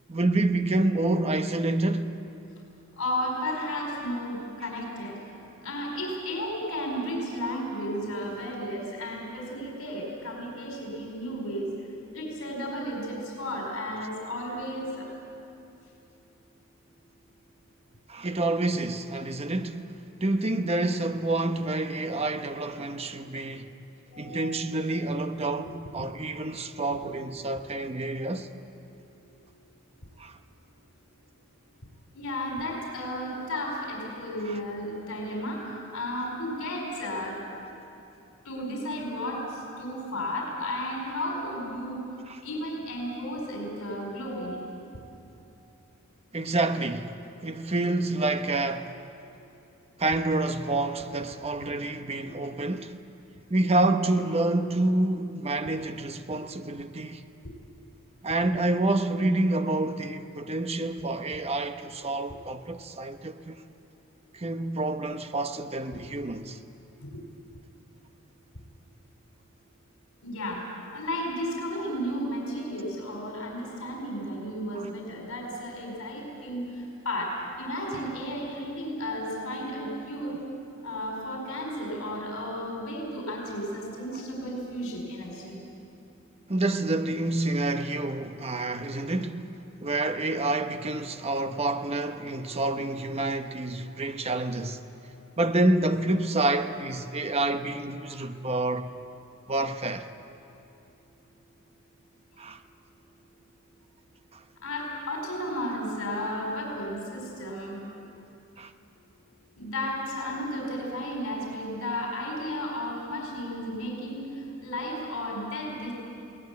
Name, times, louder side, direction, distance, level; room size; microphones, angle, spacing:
voice 1, 0.1-2.1 18.1-19.9 20.2-23.7 24.2-28.5 30.2-30.4 34.5-34.6 42.3-42.4 46.3-47.1 47.4-49.0 50.0-53.0 53.5-57.2 58.2-63.6 64.3-66.6 74.7-74.9 86.5-94.8 95.4-98.9 99.5-100.1 102.4-102.6 104.3-104.4 108.6-108.7, right 2 dB, 30° right, 0.9 m, -28 dB
voice 2, 3.0-5.2 5.6-11.7 12.1-15.1 24.1-24.5 27.0-27.1 32.1-37.4 38.4-42.0 42.4-44.7 65.9-66.0 67.0-67.2 70.2-70.6 70.9-80.3 80.8-85.6 104.6-108.1 109.6-115.9, equal, 75° left, 4.7 m, -33 dB
22.0 x 18.5 x 9.5 m
head